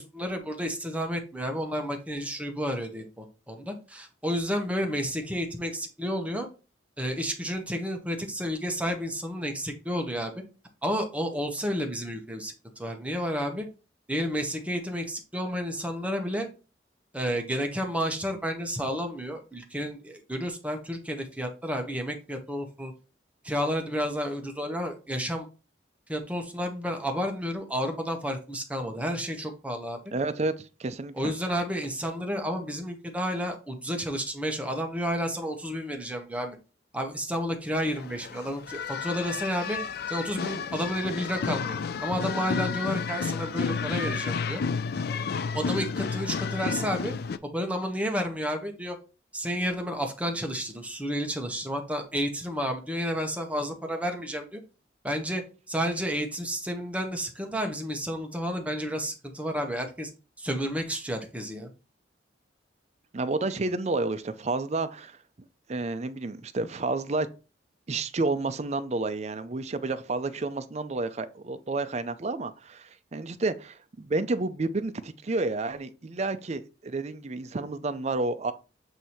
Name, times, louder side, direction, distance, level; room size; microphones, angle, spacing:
voice 1, 0.0-6.5 7.0-10.3 10.8-13.7 14.1-16.5 17.1-22.9 23.4-25.5 26.1-30.0 31.1-36.6 36.9-39.8 40.1-44.6 45.5-47.1 47.5-49.0 49.3-54.6 55.0-55.4 55.7-60.1 60.4-61.7, equal, 5° right, 0.8 m, -31 dB
voice 2, 30.1-31.3 63.1-65.2 65.7-67.3 67.9-78.5, right 3 dB, 35° right, 0.5 m, -30 dB
sound 1, 37.8-47.4, left 5 dB, 55° left, 0.4 m, -31 dB
8.0 x 2.7 x 4.3 m
head